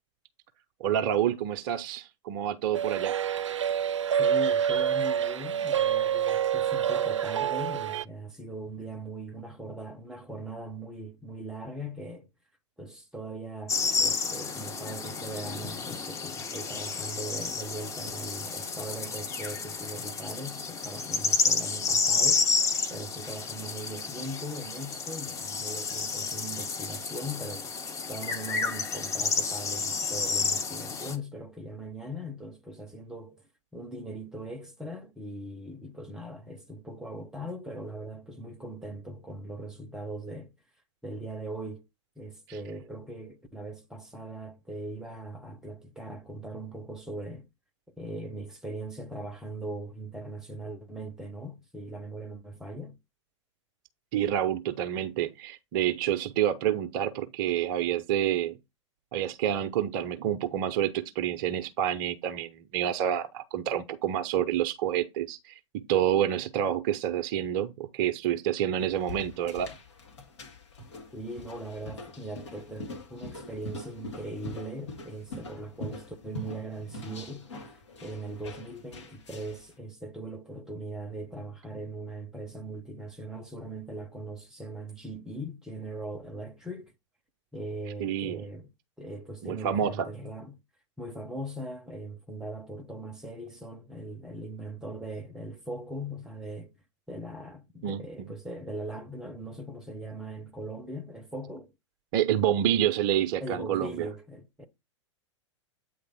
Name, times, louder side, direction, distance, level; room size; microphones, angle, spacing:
voice 1, 0.8-3.2 54.1-58.6 59.1-69.7 88.0-88.5 89.4-90.1 97.8-98.3 102.1-104.0, right 10 dB, 45° right, 0.7 m, -28 dB
sound 1, 2.7-8.0, right 9 dB, 75° right, 0.4 m, -27 dB
voice 2, 4.2-12.3 12.8-33.4 33.7-40.5 41.0-41.8 42.2-47.5 48.0-53.0 71.1-86.9 87.5-88.7 89.0-90.6 91.0-96.7 97.1-101.7 103.4-104.7, right 1 dB, 5° right, 1.0 m, -40 dB
sound 2, 13.7-31.1, left 4 dB, 20° left, 1.1 m, -30 dB
sound 3, 68.8-79.7, left 2 dB, 65° left, 2.2 m, -43 dB
8.6 x 3.3 x 4.4 m
figure-of-eight pair, 100°, 16 cm